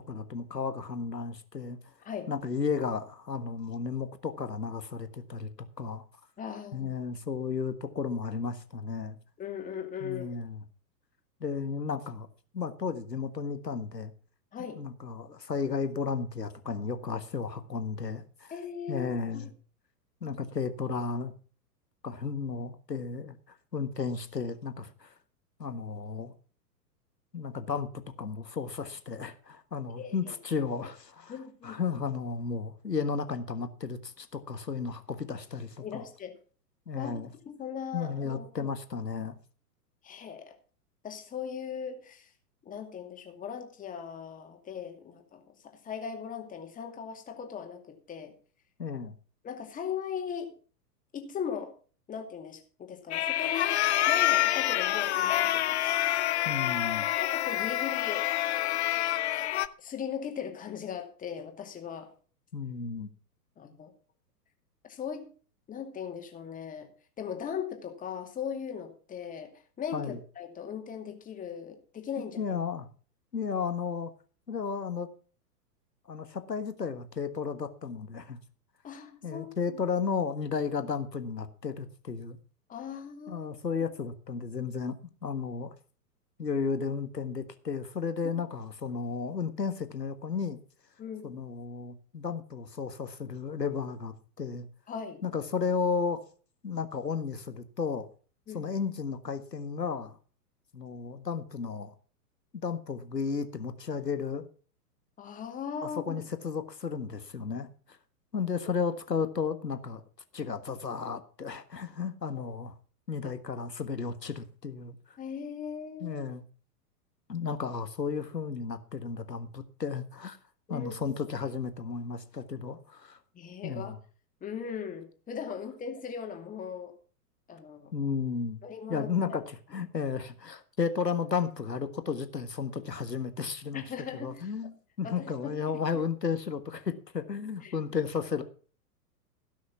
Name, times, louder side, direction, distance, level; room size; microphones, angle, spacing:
voice 1, 0.1-1.8 2.3-5.5 5.8-6.0 6.7-9.2 10.0-10.6 11.4-12.3 12.5-14.1 14.8-18.5 18.9-19.5 20.2-21.3 22.0-25.1 25.6-26.3 27.3-27.9 28.2-31.4 31.6-36.0 36.9-37.3 37.9-39.4 48.8-49.1 56.4-57.1 62.5-63.1 69.9-70.2 72.4-72.9 73.3-74.1 74.5-75.1 76.1-78.4 79.2-82.4 83.3-84.9 85.2-85.7 86.4-90.6 91.2-94.7 95.2-96.2 96.6-98.1 98.5-100.2 100.7-101.9 102.5-104.5 105.8-107.7 108.3-110.0 110.3-112.7 113.1-115.2 116.0-116.4 117.3-120.4 120.7-123.2 123.6-124.0 127.9-128.6 128.9-133.8 134.1-138.4, left 5 dB, 80° left, 1.6 m, -33 dB
voice 2, 6.4-6.9 9.4-10.4 14.5-14.8 18.5-19.5 30.0-30.3 31.3-31.8 35.8-36.4 36.9-37.1 37.4-38.7 40.0-40.5 41.0-42.3 42.7-48.3 49.4-50.5 51.1-51.7 52.1-55.8 57.2-58.3 59.8-62.1 63.6-63.9 64.9-65.3 65.7-66.9 67.2-69.5 69.8-72.6 78.8-79.5 82.7-83.5 88.2-88.3 91.0-91.3 94.9-95.2 98.5-98.6 105.2-106.2 115.2-116.2 120.7-121.2 123.3-124.0 124.4-127.0 127.5-127.9 128.6-129.1 133.7-134.5 135.0-135.5 135.9-136.0 137.6-137.7, left 7 dB, 15° left, 2.4 m, -39 dB
sound 1, 53.1-59.7, left 13 dB, 45° left, 0.8 m, -27 dB
17.0 x 6.5 x 5.9 m
figure-of-eight pair, 105°, 49 cm